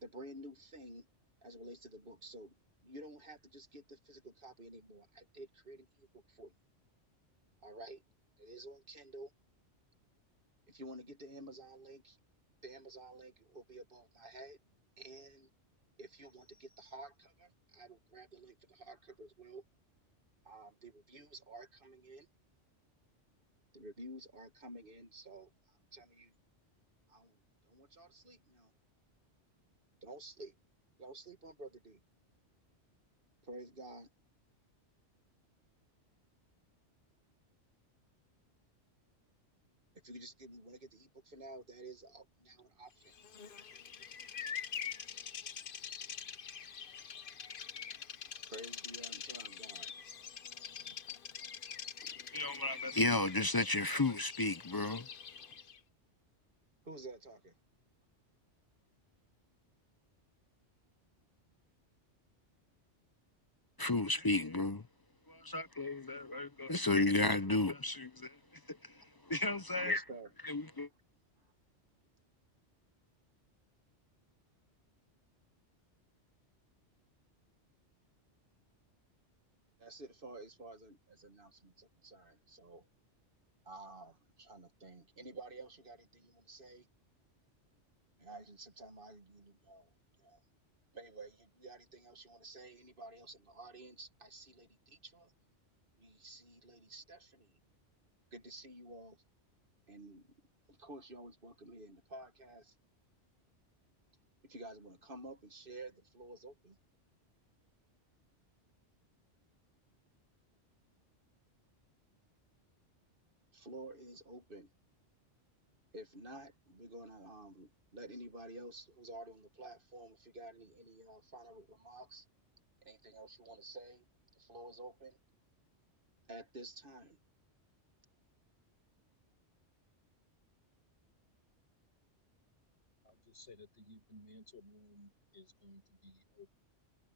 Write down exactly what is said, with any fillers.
the brand new thing as it relates to the book. So you don't have to just get the physical copy anymore. I did create an ebook for you. All right, it is on Kindle. If you want to get the Amazon link, the Amazon link will be above my head. And if you want to get the hardcover, I will grab the link for the hardcover as well. Um, the reviews are coming in. The reviews are coming in, so I'm telling you, I don't, don't want y'all to sleep now. Don't sleep. Don't sleep on Brother D. Praise God. If you could just get, want to get the ebook for now, that is uh, now an option. Praise be unto God. Yo, just let your fruit speak, bro. Who's that talking? Fruit speak, bro. That's all you gotta do. You know what I'm saying? That's it as far as, far as, as announcements are concerned. So, um, I'm trying to think. Anybody else you got anything you want to say? I just sometimes I you know, you know. But anyway, you, you got anything else you want to say? Anybody else in the audience? I see Lady Deetra. We see Lady Stephanie. Good to see you all. And of course, you're always welcome here in the podcast. If you guys want to come up and share, the floor is open. Floor is open. If not, we're gonna um, let anybody else who's already on the platform. If you got any any uh, final remarks, anything else you want to say, the floor is open at this time. I'll just say that the Youth and Mantle Room is going to be open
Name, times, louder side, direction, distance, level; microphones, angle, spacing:
voice 1, 0.0-1.1 1.4-2.6 2.8-6.5 7.6-8.0 8.4-9.3 10.7-12.2 12.6-14.6 15.0-15.5 16.0-19.6 20.4-22.3 23.7-26.3 27.1-27.4 27.6-28.7 30.0-30.5 31.0-32.0 33.4-34.1 40.0-43.1 48.1-48.2 48.5-49.9 55.4-55.6 56.8-57.5 66.1-66.4 67.1-67.6 69.2-69.3 69.8-70.3 79.8-82.9 83.6-86.9 88.2-89.9 90.2-90.4 90.9-95.3 96.0-97.6 98.3-99.2 99.9-100.3 100.7-102.8 104.4-106.8 113.5-114.7 115.9-122.3 122.8-124.0 124.3-125.2 126.3-127.2, right 2 dB, 50° right, 2.1 m, -51 dB
Bird vocalization bird call bird song, 43.1-55.8, left 7 dB, 50° left, 1.0 m, -45 dB
voice 2, 52.3-55.1 63.8-64.8 65.3-68.4 68.7-70.0 70.4-70.9, left 2 dB, 25° left, 0.6 m, -33 dB
voice 3, 133.0-136.5, left 2 dB, 70° left, 5.9 m, -57 dB
omnidirectional pair, 1.2 m